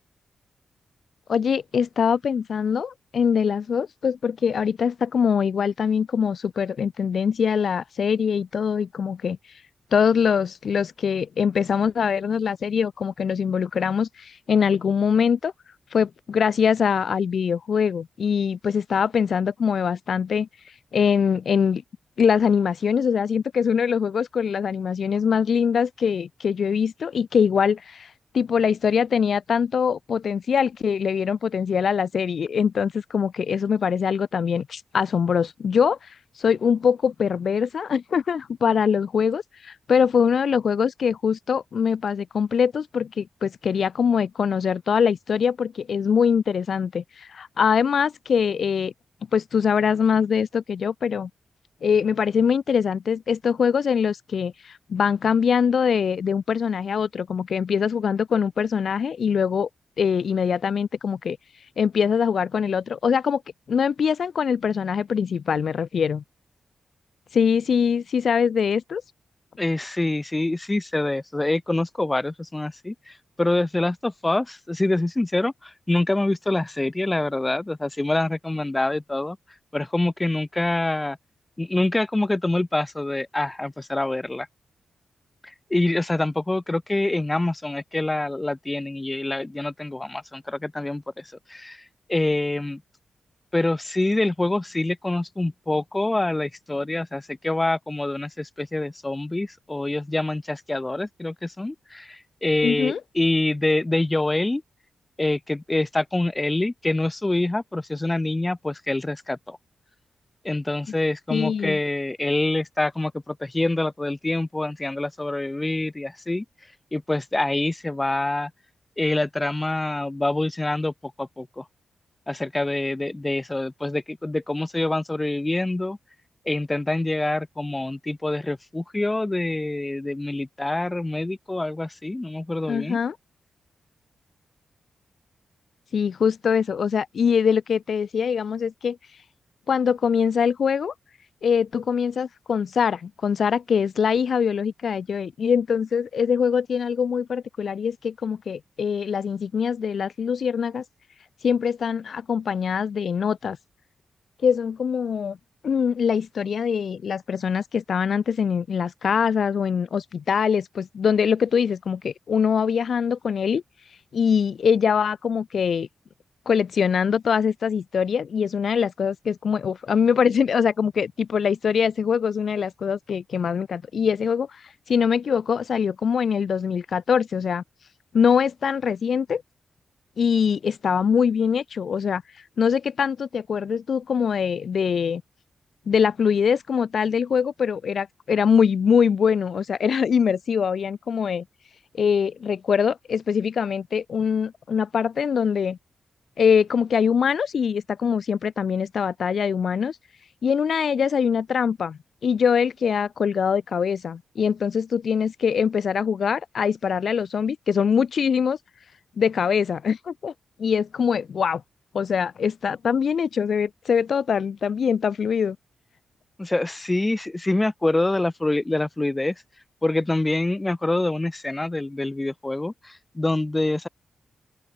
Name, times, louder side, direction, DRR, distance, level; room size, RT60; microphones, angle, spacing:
voice 1, 1.3-9.6 9.9-15.5 15.9-21.8 22.2-48.9 49.3-51.3 51.8-59.7 60.0-61.4 61.8-63.4 63.7-66.2 67.3-69.0 102.6-103.0 111.3-111.8 132.7-133.2 135.9-139.0 139.7-140.9 141.4-150.8 151.4-153.6 154.4-155.4 155.6-163.6 164.1-165.9 166.5-177.6 178.1-179.4 180.2-185.2 185.9-191.4 191.9-195.8 196.4-200.0 200.4-208.6 209.2-210.3 210.6-211.6 211.9-215.6, left 7 dB, 70° left, 5.7 m, -23 dB
voice 2, 69.6-79.4 79.7-81.2 81.6-84.5 85.4-91.8 92.1-92.8 93.5-104.6 105.2-109.6 110.4-116.4 116.9-118.5 119.0-120.9 121.2-121.6 122.3-126.0 126.4-133.0 216.4-219.3 219.8-223.9, left 2 dB, 25° left, 6.5 m, -25 dB
open air
cardioid pair, 50°, 0 cm